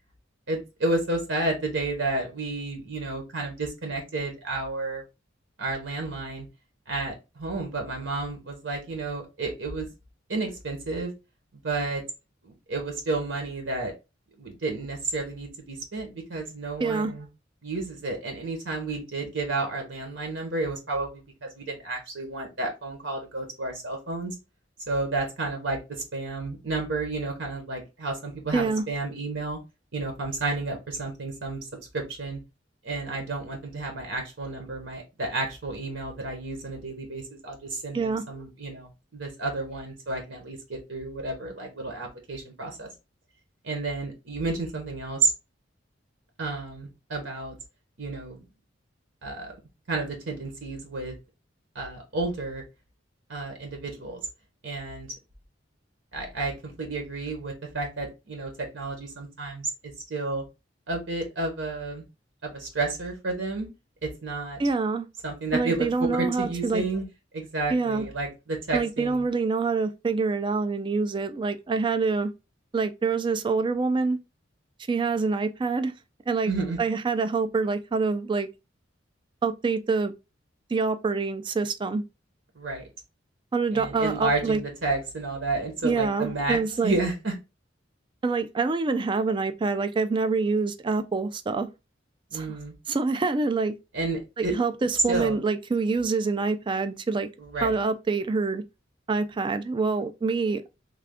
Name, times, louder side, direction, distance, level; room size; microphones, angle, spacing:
voice 1, 0.5-5.0 5.6-6.5 6.9-9.9 10.3-11.1 11.6-12.0 12.4-13.9 14.4-17.3 17.6-24.4 24.9-29.6 29.9-31.7 31.9-32.4 32.8-42.9 43.6-45.3 46.4-47.6 48.0-48.4 49.2-49.5 49.9-51.1 51.7-52.6 53.3-54.2 54.6-55.1 56.1-60.5 60.9-62.0 62.4-63.7 64.0-64.6 65.2-65.9 66.2-67.0 67.3-69.3 76.5-76.8 82.5-82.9 83.7-87.3 92.3-92.7 93.9-94.5 95.1-95.4 97.4-97.8, right 3 dB, 75° right, 1.0 m, -31 dB
voice 2, 16.8-17.1 28.5-28.8 37.9-38.2 64.6-65.1 65.5-66.8 67.7-68.1 68.7-72.3 72.7-74.2 74.9-75.9 76.3-76.5 76.8-78.5 79.4-80.1 80.7-82.0 83.5-84.6 85.8-87.0 88.2-91.7 92.3-92.5 92.9-93.7 94.4-97.3 97.6-98.6 99.1-100.7, right 4 dB, 25° right, 0.3 m, -26 dB
3.3 x 2.3 x 3.5 m
head